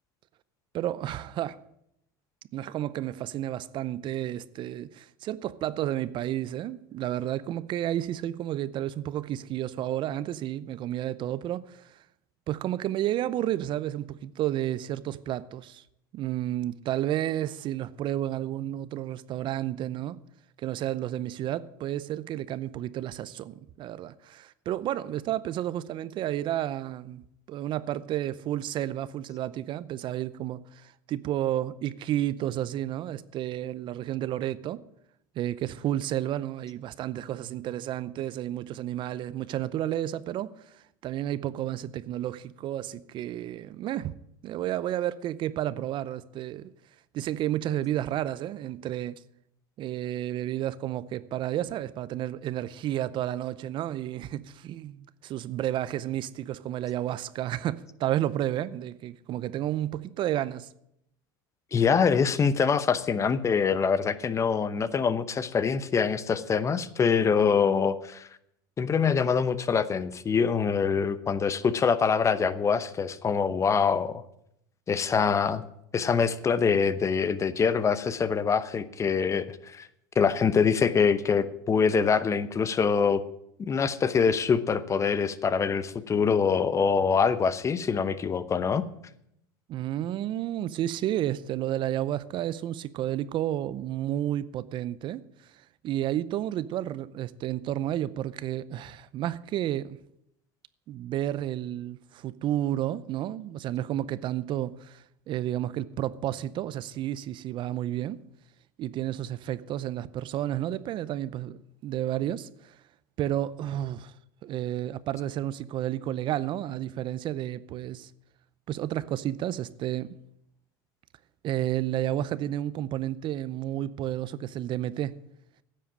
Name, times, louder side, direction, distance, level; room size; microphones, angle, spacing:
voice 1, 0.7-1.6 2.5-12.0 12.5-15.8 16.1-20.2 20.6-27.2 27.5-34.8 35.4-44.1 44.4-46.7 47.1-49.2 49.8-60.7 89.7-95.2 95.5-100.0 100.9-108.2 108.8-112.8 113.2-114.1 114.4-118.1 118.7-120.1 121.4-125.1, right 12 dB, 45° right, 0.6 m, -31 dB
voice 2, 61.7-68.3 68.8-74.2 74.9-75.6 75.9-79.9 80.2-83.2 83.6-88.8, left 6 dB, 25° left, 0.8 m, -24 dB
10.5 x 7.6 x 9.8 m
supercardioid pair, 100°, 11 cm